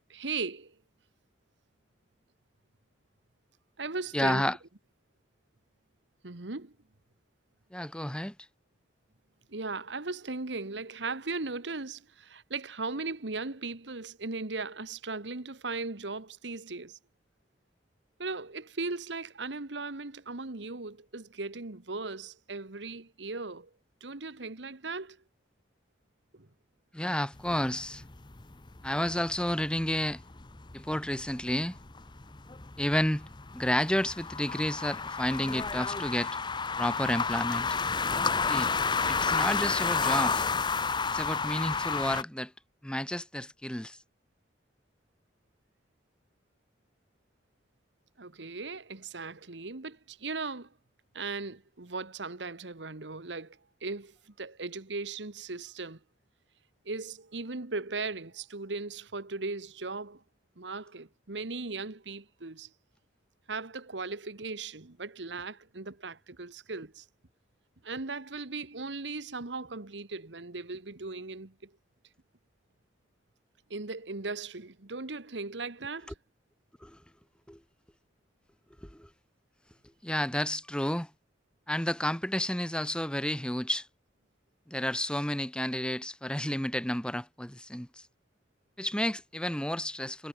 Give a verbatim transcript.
Hey, I was Yeah, ha- thinking. hmm yeah, go ahead. Yeah, I was thinking, like, have you noticed, like, how many young peoples in India are struggling to find jobs these days? You know, it feels like unemployment among youth is getting worse every year. Don't you think like that? Yeah, of course. I was also reading a report recently. Even graduates with degrees are finding it tough to get proper employment. See, it's not just about jobs, it's about meaningful work that matches their skills. Okay, exactly. But you know, and what sometimes I wonder, like, if the education system is even preparing students for today's job market. Many young peoples have the qualification but lack in the practical skills. And that will be only somehow completed when they will be doing in it in the industry. Don't you think like that? Yeah, that's true. And the competition is also very huge. There are so many candidates for a limited number of positions, which makes even more stressful.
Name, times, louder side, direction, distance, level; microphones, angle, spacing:
voice 1, 0.1-0.7 3.8-4.4 6.2-6.7 9.5-17.0 18.2-23.7 24.0-25.2 26.3-26.5 48.2-50.7 51.1-56.0 56.8-60.2 60.6-62.7 63.5-67.0 67.8-71.7 73.7-76.1, right 3 dB, 85° right, 1.6 m, -38 dB
voice 2, 4.1-4.6 7.7-8.3 26.9-28.0 28.8-30.2 30.7-31.8 32.8-36.4 36.8-37.8 38.5-38.7 39.1-40.5 41.0-42.5 42.8-44.0 76.8-77.0 77.5-77.6 78.8-79.1 80.0-81.1 81.7-83.9 84.7-87.9 88.8-90.3, left 1 dB, 5° left, 1.4 m, -31 dB
sound 1, 27.3-42.2, left 5 dB, 25° left, 0.9 m, -31 dB
head